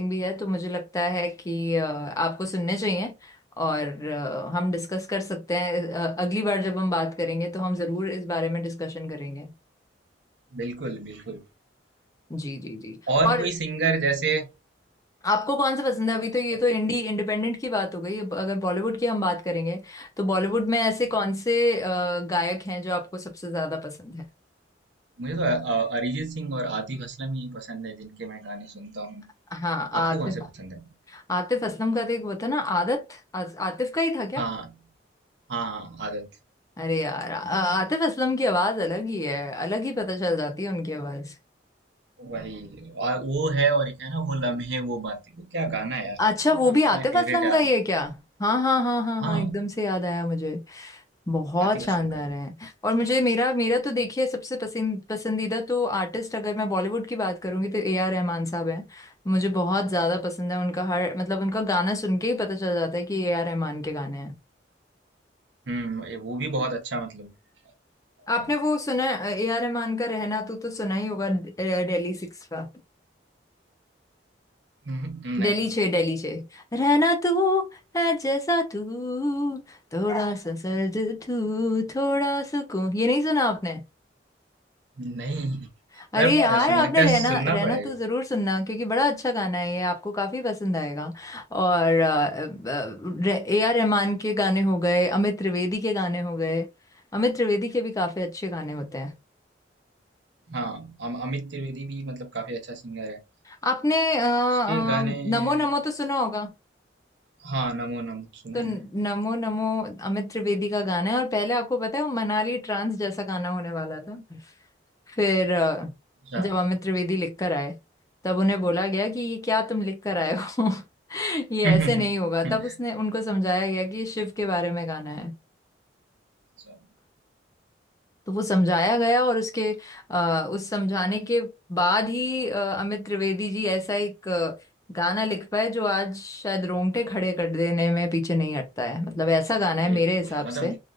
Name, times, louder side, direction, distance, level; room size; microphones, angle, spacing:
voice 1, 0.0-9.5 12.3-13.0 13.2-13.5 15.2-24.3 29.5-30.4 31.1-34.4 36.8-41.3 46.2-51.0 51.3-64.4 68.3-72.7 75.4-83.8 86.0-96.7 97.1-99.1 103.6-106.5 108.5-114.4 115.1-115.9 116.4-117.8 118.2-120.8 121.1-125.3 128.3-134.6 134.9-140.8, left 1 dB, 20° left, 0.5 m, -26 dB
voice 2, 10.5-11.4 13.1-14.5 25.2-29.3 29.9-30.9 34.4-34.7 35.5-36.3 42.2-46.2 46.9-47.6 49.2-49.7 51.6-52.2 65.7-67.3 68.4-68.5 74.9-75.6 85.0-85.7 86.1-88.0 100.5-103.2 104.7-105.7 107.4-108.8 116.2-116.5 121.6-122.1 122.4-122.7 126.7-126.8 139.8-140.8, right 3 dB, 85° right, 0.8 m, -29 dB
3.2 x 2.5 x 2.4 m
head